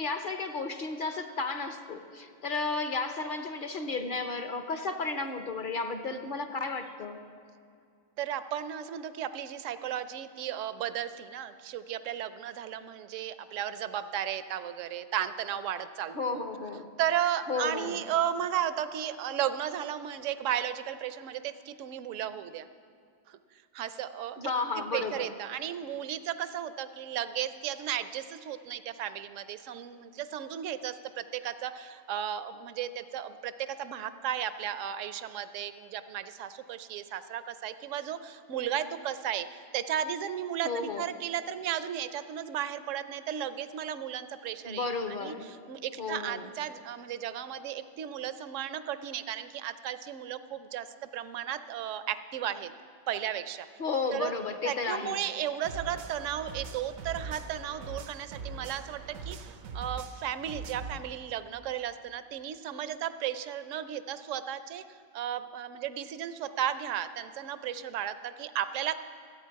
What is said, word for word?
यासारख्या गोष्टींचा असा ताण असतो. तर अ, या सर्वांच्या म्हणजे अशा निर्णयावर अ, कसा परिणाम होतो बरं? याबद्दल तुम्हाला काय वाटतं? तर आपण असं म्हणतो, की आपली जी सायकॉलॉजी ती अ, बदलती ना, शेवटी आपलं लग्न झालं म्हणजे आपल्यावर जबाबदाऱ्या येतात वगैरे, ताणतणाव वाढत हो, चालतो. हो, हो. तर अ, हो, हो. आणि अ, मग काय होतं, की अ, लग्न झालं म्हणजे एक बायोलॉजिकल प्रेशर म्हणजे तेच, की तुम्ही मुलं होऊ द्या. असं अ, एक हां, ते हां. प्रेशर बरोबर. येतं आणि मुलीचं कसं होतं, की लगेच ती अजून ॲडजस्टच होत नाही त्या फॅमिलीमध्ये. सम म्हणजे समजून घ्यायचं असतं प्रत्येकाचं अ, म्हणजे त्याचं प्रत्येकाचा भाग काय आहे आपल्या अ, आयुष्यामध्ये, म्हणजे आप माझी सासू कशी आहे, सासरा कसा आहे किंवा जो मुलगा आहे तो कसा आहे. त्याच्या आधी जर मी हो, मुलाचा हो. विचार केला, तर मी अजून याच्यातूनच बाहेर पडत नाही, तर लगेच मला मुलांचा प्रेशर येईल आणि बरोबर. हो, एकटा हो. आजच्या ज अ, म्हणजे जगामध्ये एकटी मुलं सांभाळणं कठीण आहे. कारण की आजकालची मुलं खूप जास्त प्रमाणात अ, आहेत पहिल्यापेक्षा. हो, तर बरोबर. ते तर त्याच्यामुळे आहेच. एवढा सगळा तणाव येतो, तर हा तणाव दूर करण्यासाठी मला असं वाटतं, की अ, फॅमिली ज्या फॅमिलीने लग्न केलेलं असतं ना, त्यांनी समाजाचा प्रेशर न घेता स्वतःचे अ, अ, म्हणजे डिसिजन स्वतः घ्या. त्यांचं न प्रेशर बाळगता, की आपल्याला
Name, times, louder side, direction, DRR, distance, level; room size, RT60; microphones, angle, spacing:
voice 1, 0.0-7.2 16.1-16.9 17.5-18.0 24.4-25.3 40.6-41.1 44.6-45.5 46.0-46.5 53.8-55.2, left 4 dB, 45° left, 7 dB, 0.9 m, -33 dB
voice 2, 8.2-16.4 17.0-22.7 23.7-24.5 24.9-44.9 45.2-50.9 51.1-52.7 53.1-53.7 54.1-54.3 54.6-69.0, right 10 dB, 70° right, 12 dB, 1.0 m, -34 dB
sound 1, 55.6-61.0, right 4 dB, 85° right, 1.2 m, -42 dB
26.0 x 8.9 x 4.6 m, 2.3 s
omnidirectional pair, 1.4 m